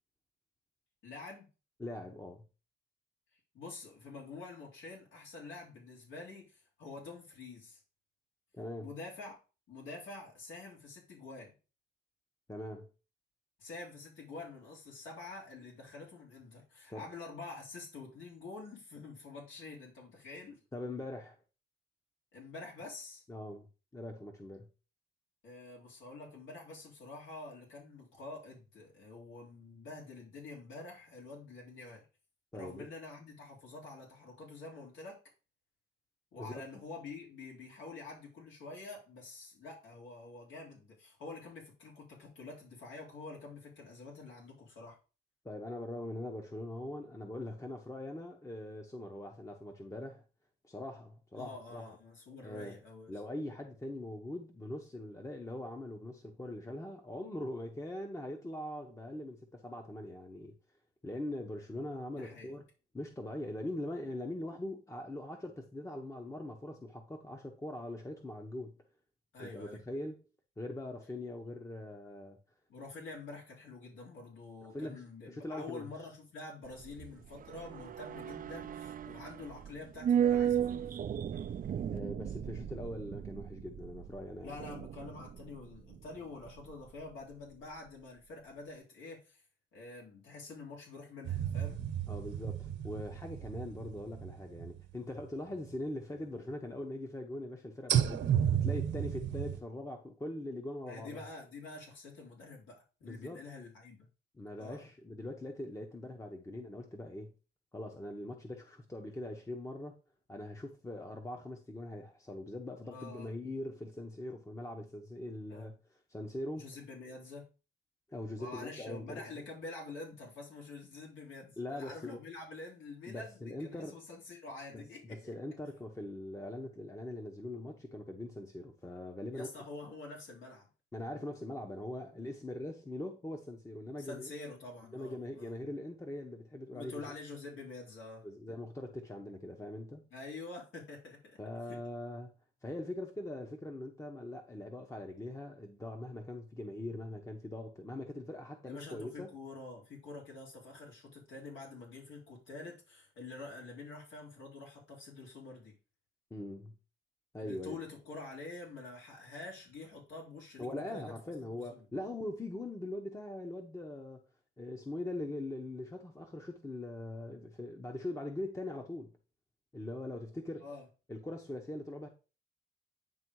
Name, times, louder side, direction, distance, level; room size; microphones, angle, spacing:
voice 1, 1.0-1.5 3.5-7.8 8.8-9.4 9.7-11.5 13.6-20.6 22.3-23.2 25.4-32.0 32.5-35.2 36.3-45.0 51.3-53.2 62.1-62.5 69.3-69.8 72.7-81.0 84.4-89.4 89.7-91.8 100.8-102.7 103.0-104.1 104.6-104.8 112.8-113.3 115.5-115.7 116.5-117.4 118.4-125.3 129.3-130.6 134.0-135.6 136.7-138.2 140.1-141.4 141.7-141.8 148.6-155.8 157.4-161.1 161.4-161.8 170.6-170.8, left 3 dB, 75° left, 3.3 m, -47 dB
voice 2, 1.8-2.4 8.5-8.9 12.5-12.9 16.9-17.0 20.7-21.3 23.3-23.7 23.9-24.7 32.5-32.8 36.4-36.6 45.4-50.2 50.6-51.8 52.4-52.8 53.1-60.5 61.0-62.7 62.9-68.8 69.4-70.2 70.6-72.4 74.6-75.9 81.9-84.6 92.1-101.2 103.0-103.4 104.4-107.3 107.7-110.0 110.3-115.8 116.1-116.7 118.1-119.2 121.6-122.2 123.1-124.0 124.7-129.5 130.9-134.3 134.9-137.1 138.2-140.0 141.4-142.3 142.6-149.3 156.3-156.7 157.3-157.8 160.6-164.2 164.6-169.1 169.7-170.6 171.1-172.1, left 1 dB, 15° left, 1.1 m, -42 dB
sound 1, 76.6-87.1 87.4-87.5, right 9 dB, 45° right, 0.5 m, -36 dB
sound 2, 91.2-95.3 95.7-95.8 97.9-99.6, right 9 dB, 70° right, 1.1 m, -33 dB
9.5 x 3.4 x 4.7 m
cardioid pair, 90°, 20 cm